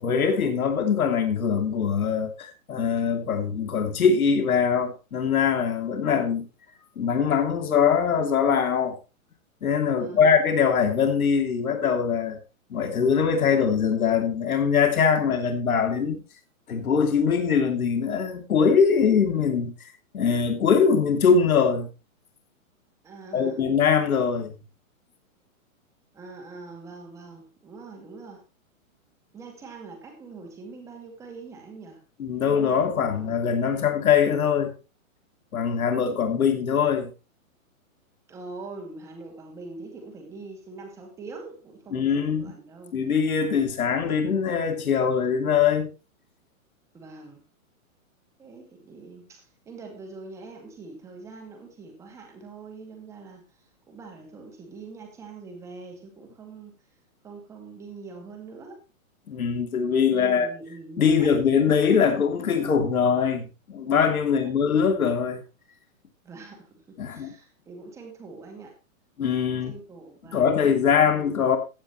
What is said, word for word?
Huế thì nó vẫn còn ảnh hưởng của, ờ, Quảng Quảng Trị vào, đâm ra là vẫn là nắng nóng, gió gió Lào. Thế nên là qua cái đèo Hải Vân đi thì bắt đầu là mọi thứ nó mới thay đổi dần dần. Em Nha Trang là gần vào đến thành phố Hồ Chí Minh rồi còn gì nữa, cuối miền ờ, cuối của miền Trung rồi, ở À, miền Nam rồi. à, à, vâng, vâng, đúng rồi, đúng rồi. Nha Trang là cách Hồ Chí Minh bao nhiêu cây ấy nhỉ em nhỉ? Đâu đó khoảng à, gần năm trăm cây nữa thôi, bằng Hà Nội Quảng Bình thôi. Ồ, Hà Nội, Quảng Bình thế thì cũng phải đi năm sáu tiếng, cũng không phải là Ừm, gần đâu. thì đi từ sáng đến ờ, chiều rồi đến nơi. Vâng, thế thì đi. Nên đợt vừa rồi nhà em cũng chỉ thời gian nó cũng chỉ có hạn thôi, đâm ra là cũng bảo là thôi cũng chỉ đi Nha Trang rồi về chứ cũng không không không đi nhiều hơn nữa. Ừm, tự vì Đi là thì nghỉ một đi được ngày. đến đấy là cũng kinh khủng rồi, bao nhiêu người mơ ước rồi. Và thì cũng tranh thủ anh ạ, cũng Ừm, tranh thủ và có thời gian, có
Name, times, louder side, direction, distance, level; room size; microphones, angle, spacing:
voice 1, 0.0-6.5 7.0-9.0 9.6-12.4 12.7-16.2 16.7-19.7 20.1-21.9 23.3-24.6 32.2-34.7 35.5-37.1 41.9-42.5 42.9-45.9 59.3-60.5 61.0-65.4 67.0-67.3 69.2-69.7 70.3-71.6, left 6 dB, 85° left, 3.1 m, -22 dB
voice 2, 23.0-23.6 26.1-28.4 29.3-32.0 32.4-33.4 38.3-43.0 46.9-47.4 48.4-56.7 57.2-58.8 60.1-61.4 61.7-61.8 64.3-64.5 66.2-68.7 69.5-71.3, right 3 dB, 5° right, 2.1 m, -43 dB
15.5 x 9.7 x 3.1 m
hypercardioid pair, 175°, 42 cm